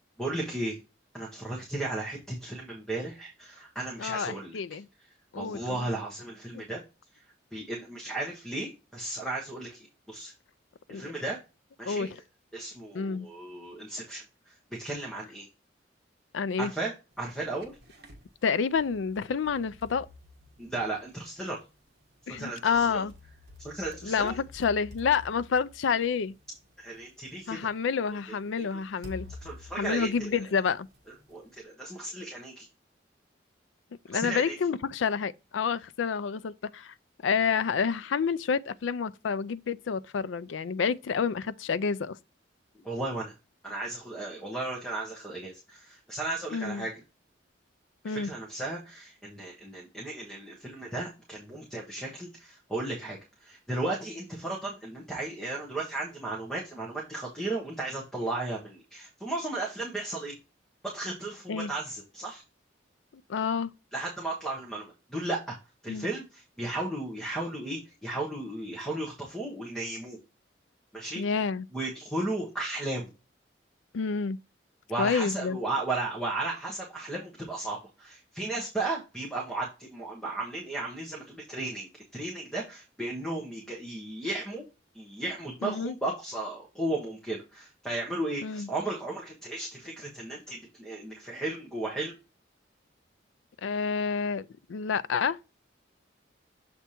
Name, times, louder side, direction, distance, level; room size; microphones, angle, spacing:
voice 1, 0.2-0.8 1.1-4.8 5.3-6.8 7.5-9.8 10.1-10.3 10.9-11.4 11.8-12.2 12.5-15.5 16.6-17.8 20.6-21.6 22.3-23.0 23.6-24.4 26.8-27.7 28.6-28.7 29.4-30.4 31.3-32.7 34.1-34.6 42.8-43.3 43.6-46.9 48.0-60.4 60.8-62.4 63.9-65.5 65.8-70.2 70.9-71.2 71.7-73.1 74.9-84.6 84.9-92.2, right 2 dB, 5° left, 1.3 m, -35 dB
voice 2, 4.0-4.9 5.3-5.9 10.9-11.1 11.9-12.1 12.9-13.3 16.3-16.7 18.4-20.1 22.3-23.1 24.0-26.3 27.5-29.3 29.8-30.9 34.1-36.9 37.2-42.2 46.5-46.9 48.0-48.3 61.5-61.7 63.3-63.7 65.9-66.1 71.2-71.7 73.9-74.4 75.0-75.6 85.6-85.9 88.4-88.7 93.6-95.4, left 6 dB, 80° left, 0.4 m, -29 dB
sound 1, 17.3-18.2 18.8-21.2 22.3-26.7 27.6-27.7 29.0-30.9, left 3 dB, 55° right, 1.3 m, -49 dB
7.2 x 3.4 x 4.3 m
head